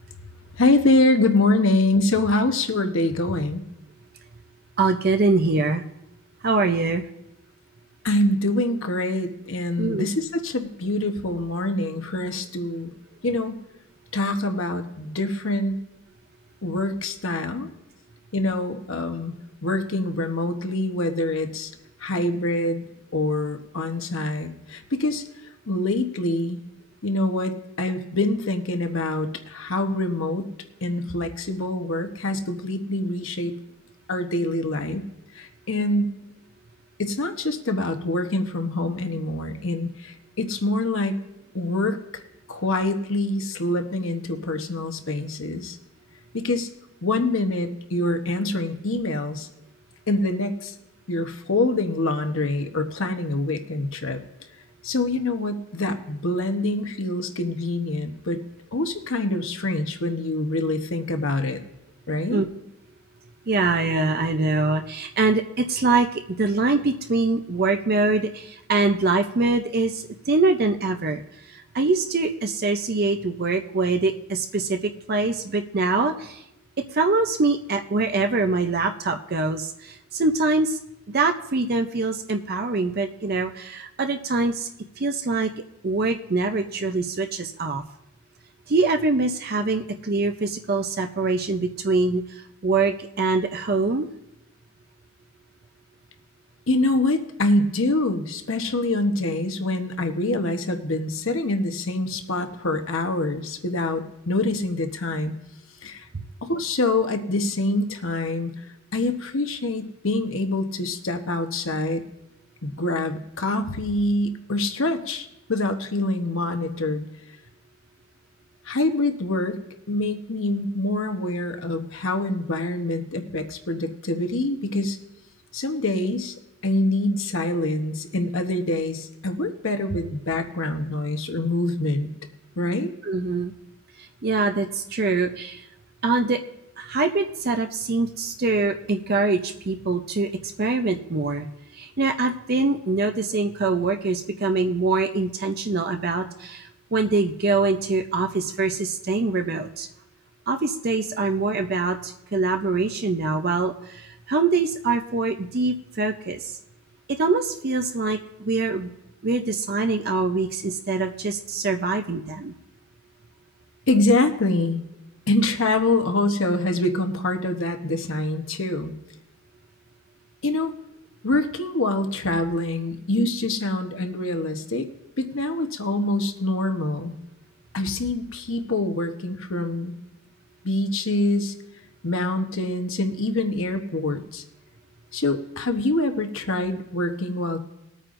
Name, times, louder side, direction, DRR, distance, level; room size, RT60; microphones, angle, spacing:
voice 1, 0.5-3.6 8.0-12.9 13.2-13.6 14.1-15.8 16.6-17.7 18.3-19.3 19.6-21.7 22.0-22.8 23.1-25.2 25.7-26.6 27.0-30.5 30.8-33.5 34.1-35.1 35.3-36.1 37.0-41.2 41.5-42.0 42.5-45.8 46.3-46.7 47.0-49.5 50.1-50.7 51.1-54.2 54.8-58.4 58.7-61.6 62.1-62.4 96.7-105.3 105.8-106.1 106.4-108.5 108.9-112.0 112.6-117.1 118.6-119.6 119.9-125.0 125.5-126.3 126.6-132.1 132.6-132.9 163.9-164.8 165.3-168.9 170.4-170.7 171.2-174.9 175.2-177.1 177.7-180.0 180.6-181.5 182.0-184.4 185.1-187.6, left 2 dB, 65° left, 6 dB, 1.1 m, -25 dB
voice 2, 4.8-5.8 6.4-7.0 9.8-10.1 62.3-62.5 63.5-76.4 76.9-80.8 81.1-84.7 85.0-85.5 85.8-87.8 88.7-94.1 133.0-133.5 134.0-135.7 136.0-136.4 136.8-140.3 140.6-141.5 141.7-149.9 150.5-156.6 157.1-158.9 159.2-162.5, right 3 dB, 45° right, 6 dB, 0.6 m, -24 dB
20.5 x 8.9 x 2.6 m, 0.90 s
head